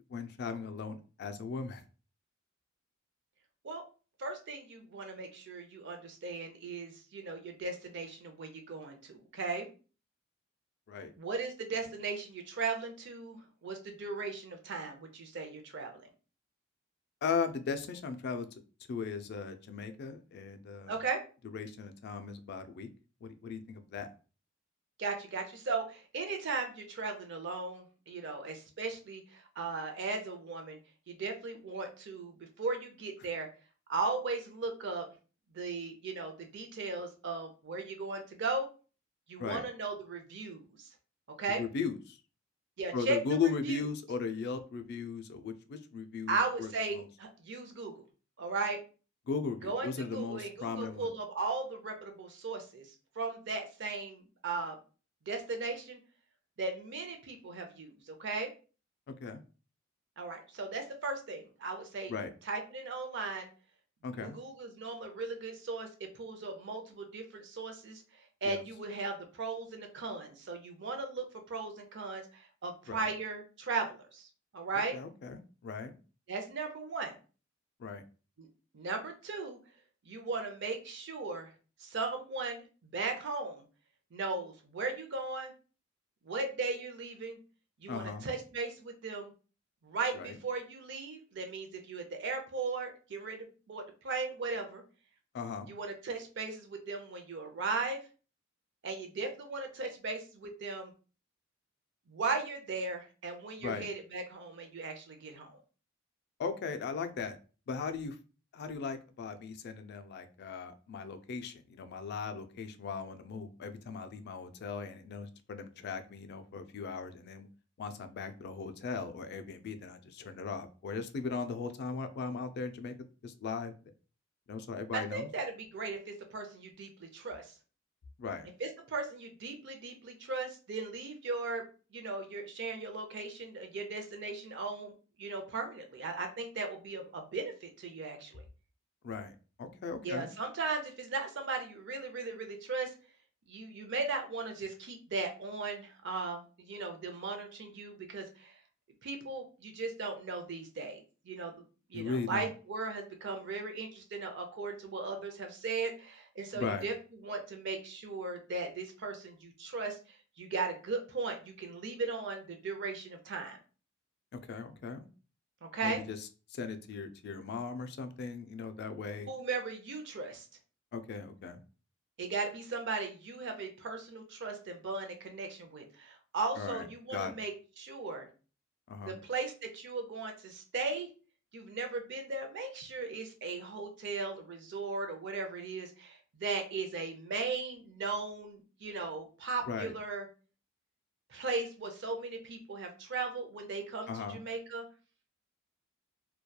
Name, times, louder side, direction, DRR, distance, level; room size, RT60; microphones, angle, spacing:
voice 1, 0.1-1.8 10.9-11.1 17.2-18.5 18.9-20.9 21.5-22.9 23.2-24.1 39.4-39.6 41.5-42.2 42.9-46.7 49.3-51.1 59.1-59.4 62.1-62.3 64.0-64.4 68.4-68.6 72.9-73.1 74.9-76.0 77.8-78.0 87.9-88.3 90.1-90.4 95.3-95.7 103.6-103.9 106.4-107.4 107.7-108.2 108.5-117.5 117.8-122.9 123.2-123.7 124.5-125.3 128.2-128.5 139.0-139.3 139.6-140.3 151.9-152.5 156.5-156.9 164.5-165.1 165.8-166.2 166.5-169.3 170.9-171.6 176.6-176.8 177.1-177.3 178.9-179.1 189.7-189.9 194.1-194.4, left 5 dB, 55° left, 9 dB, 0.3 m, -38 dB
voice 2, 4.2-9.7 11.2-16.1 20.9-21.2 25.0-30.8 31.1-33.5 33.9-35.0 35.5-38.7 39.3-40.9 41.4-41.6 42.8-43.2 43.4-43.8 46.3-48.0 48.4-48.8 49.6-52.9 53.2-54.8 55.3-56.0 56.6-58.5 60.2-62.1 62.5-63.5 64.2-74.3 74.5-75.0 76.3-77.2 78.4-78.5 78.7-79.6 80.1-81.5 81.8-82.7 82.9-83.6 84.1-85.5 86.2-87.4 87.8-89.3 89.8-94.8 95.7-98.0 98.8-100.9 102.1-105.6 124.9-127.5 128.6-131.6 131.9-134.9 135.2-138.4 140.0-142.9 143.5-148.6 149.0-151.6 151.9-156.9 157.2-163.6 165.6-166.0 169.3-170.5 172.2-178.3 179.0-181.1 181.5-190.3 191.3-194.8, right 3 dB, 60° right, 5 dB, 0.5 m, -37 dB
2.8 x 2.2 x 2.2 m, 0.35 s
head